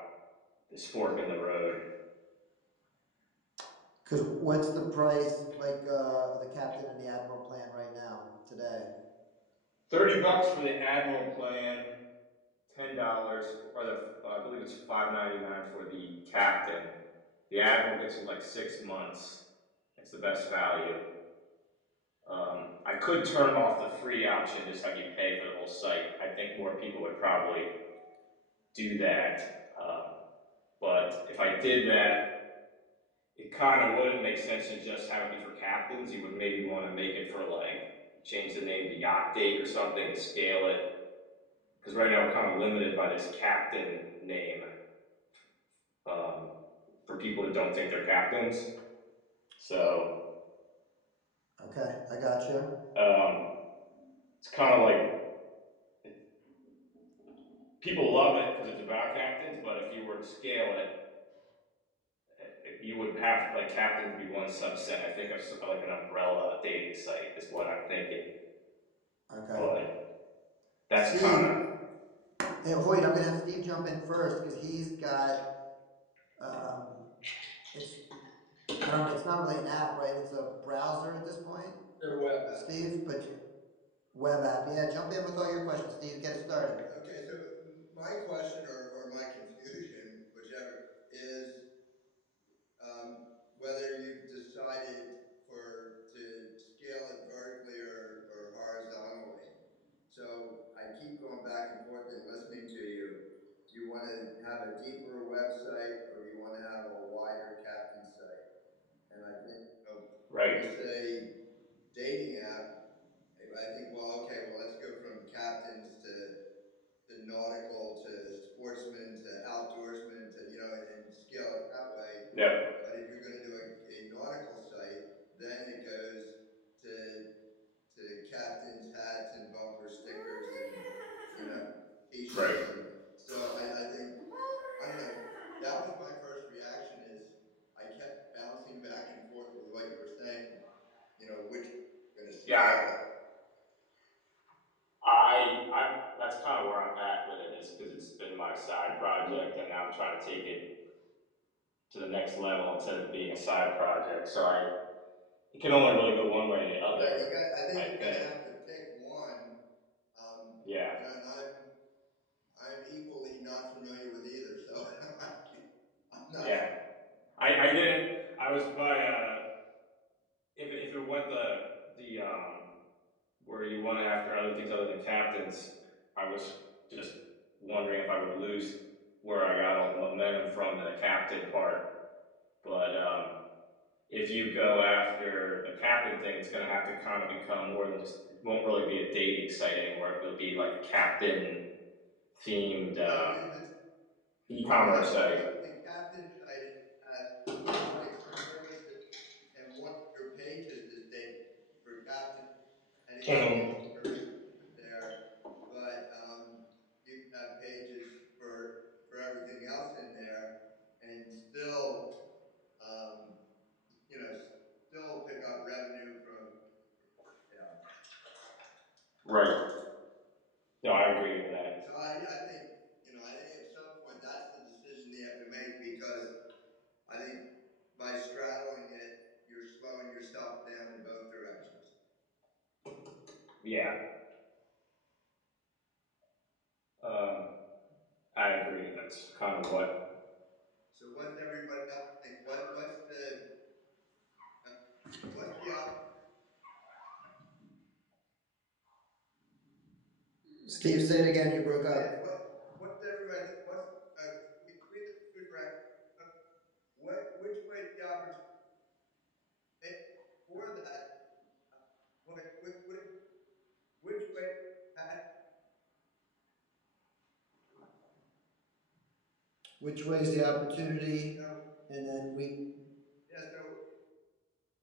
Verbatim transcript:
this fork in the road. Because what's the price, like uh, the Captain and the Admiral plan right now, today? Thirty bucks for the Admiral plan, ten dollars, or the uh, I believe it's five ninety nine for the Captain. The Admiral gets like six months. It's the best value. Um, I could turn off the free option, just have you pay for the whole site. I think more people would probably do that. Uh, but if I did that, it kind of wouldn't make sense to just have it be for captains. You would maybe want to make it for like, change the name to Yacht Date or something and scale it. Because right now we're kind of limited by this captain name um, for people that don't think they're captains. So. Okay, I got you. Um, it's kind of like, it, people love it because it's about captains, but if you were to scale it, it you would have like captains be one subset. I think of like an umbrella dating site is what I'm thinking. Okay. But that's kind of. Hey, Hoyt, I'm gonna have Steve jump in first because he's got. Um, it's. I don't know, it's not really an app, right? It's a browser at this point? They're a web app. Steve, but web app. Yeah, jump in with all your questions, Steve. Get it started. Okay, so my question or, or my confusion, whichever, is um, whether you've decided for to scale it vertically or, or horizontally. So I keep going back and forth and listening to you. Do you want to have a deeper website or do you want to have a wider captain site? And I think, oh, right. You say dating app, I think, well, okay, well, let's go from captains to the nautical to sportsmen to outdoorsmen to, you know, and scale it that way. Yeah. But if you're going to do a, a nautical site, then it goes to to captains' hats and bumper stickers and, you know, t-shirts. Right. So I, I think, I don't know, that was my first reaction is I kept bouncing back and forth with what you were saying, you know, which you're going to see. Yeah. I, I, that's kind of where I'm at with it, is because it's been my side project and now I'm trying to take it to the next level instead of being a side project. So I, it can only really go one way or the other. Yeah, you got, I think I you're going to have to pick one. Um, yeah. You know, I'm, I'm equally not familiar with either, so I'm not. Yeah. I, I didn't, I was by, uh, if, if it went the, the, um, where you went after other things other than captains, I was just wondering if I would lose where I got all the momentum from the captain part. But, um, if you go after the captain thing, it's gonna have to kind of become more than just, it won't really be a dating site anymore. It'll be like a captain themed, uh, e-commerce site. Um, there, but um, you have pages for for everything else in there, and still, um, you know, still pick up revenue from, you know. Right. No, I agree with that. So I, I think, you know, I think at some point that's the decision they have to make, because I think by straddling it, you're slowing yourself down in both directions. Yeah. Um, I agree. That's kind of what. So what's everybody else think? What what's the uh, what's the op- Steve, say it again. You broke up. Yeah, what what's everybody? What's uh, between the two directions? Uh, what which way is the opportunity for that? Uh, what which which Which way? Which way is the opportunity? No. And then we. Yeah. So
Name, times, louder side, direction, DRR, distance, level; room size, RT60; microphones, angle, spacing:
voice 1, 0.7-1.8 9.9-11.9 12.8-13.9 14.2-16.9 17.5-19.4 20.1-21.1 22.3-27.6 28.7-29.5 29.7-30.1 30.8-32.2 33.5-37.8 38.2-40.8 41.8-44.7 46.1-46.5 47.2-48.7 49.6-50.1 53.0-53.4 54.5-55.0 57.8-60.8 62.4-68.2 69.5-69.8 70.9-71.5 77.2-77.8 78.7-78.9 110.3-110.6 122.3-122.5 132.3-132.5 142.5-142.7 145.0-150.6 151.9-154.7 155.6-157.2 157.7-158.2 160.6-160.9 166.4-166.6 167.4-168.0 168.4-169.4 170.6-171.6 172.0-172.6 173.5-175.7 176.2-176.5 176.9-177.1 177.6-178.7 179.2-181.8 182.6-183.3 184.1-188.1 188.4-191.6 192.4-193.3 194.5-195.3 197.7-197.9 198.3-198.4 199.1-199.2 203.2-203.6 218.2-218.5 219.2-219.5 220.8-221.7 233.6-233.9 237.0-237.4 238.3-239.8 244.4-244.5 246.6-247.1, left 1 dB, 30° left, -6 dB, 0.7 m, -31 dB
voice 2, 4.1-8.2 8.5-8.9 27.9-28.2 51.6-52.7 69.3-69.6 71.1-71.4 72.4-75.4 76.4-77.0 77.7-77.9 78.8-81.7 82.7-83.3 84.1-86.8 250.5-252.0 269.8-271.3 271.9-272.5, right 2 dB, 60° right, 2 dB, 0.4 m, -33 dB
voice 3, 82.0-82.6 86.9-90.7 91.1-91.6 92.8-93.2 93.5-95.1 95.5-99.5 100.1-103.2 103.7-108.4 109.1-109.6 109.8-110.0 110.4-111.2 111.9-112.6 113.4-116.3 117.1-122.2 122.8-125.0 125.3-126.3 126.8-127.2 128.0-130.8 131.3-131.6 132.1-132.8 133.2-134.1 134.8-135.3 135.6-137.3 137.8-140.6 141.2-141.7 142.2-142.9 156.9-159.5 160.1-160.5 160.9-161.6 162.5-165.6 166.1-166.5 193.0-193.6 194.8-196.7 197.0-197.2 197.8-198.1 198.4-198.8 199.5-201.2 201.8-202.3 203.1-203.2 203.5-203.6 203.9-204.1 204.8-205.1 205.7-206.6 207.0-208.7 209.1-210.5 211.0-212.0 212.8-213.3 214.1-214.5 214.9-216.5 217.5-217.7 221.8-222.6 223.0-226.3 227.1-227.4 227.9-229.1 229.5-231.5 240.9-243.4 245.3-245.8 251.9-252.3 252.8-253.8 254.2-254.3 254.9-255.0 255.3-255.6 257.0-258.3 259.8-259.9 260.5-261.0 262.3-263.0 264.0-264.5 265.0-265.1 271.4-271.6 273.3-273.7, left 1 dB, 65° left, -4 dB, 0.7 m, -43 dB
sound 1, 129.9-131.6 132.3-132.7 133.3-133.7 134.2-135.9, right 1 dB, 15° right, 0.9 m, -45 dB
2.5 x 2.3 x 2.3 m, 1.2 s
head